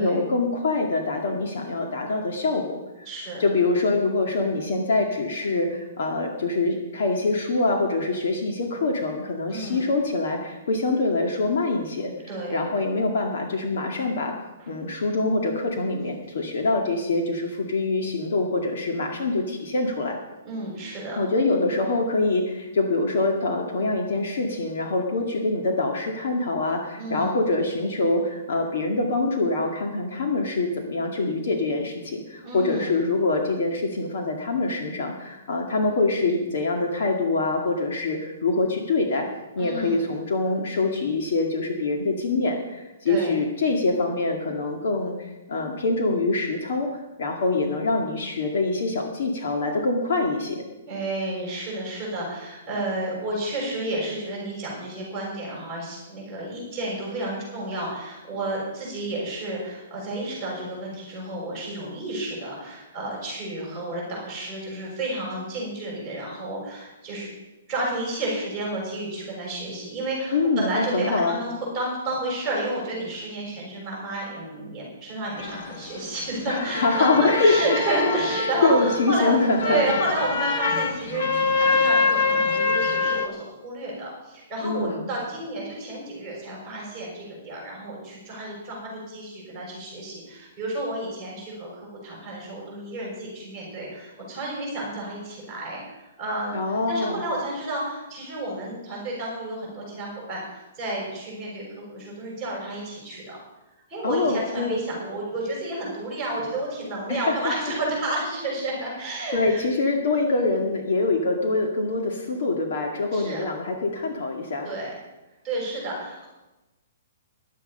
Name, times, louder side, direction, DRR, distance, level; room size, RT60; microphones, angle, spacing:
voice 1, 0.0-3.1 3.4-12.1 12.5-14.3 14.7-20.2 21.2-39.3 39.6-46.9 47.2-50.6 70.3-71.4 76.5-78.1 78.6-79.8 84.6-85.1 96.5-97.2 104.0-104.8 107.1-107.4 107.6-107.7 109.3-114.7, left 3 dB, 50° left, 2 dB, 2.0 m, -24 dB
voice 2, 3.0-3.4 9.5-9.9 12.3-12.6 14.6-14.7 20.4-21.2 27.0-27.4 32.4-33.0 39.5-40.1 43.1-43.4 50.9-67.3 67.7-79.3 79.6-96.5 96.9-103.4 103.9-109.7 110.2-110.5 113.1-113.4 114.6-114.9 115.4-116.3, right 2 dB, 5° right, -5 dB, 6.3 m, -31 dB
sound 1, 75.4-83.3, left 4 dB, 35° left, 1.2 m, -25 dB
14.5 x 11.5 x 5.5 m, 1.0 s
hypercardioid pair, 180°, 0 cm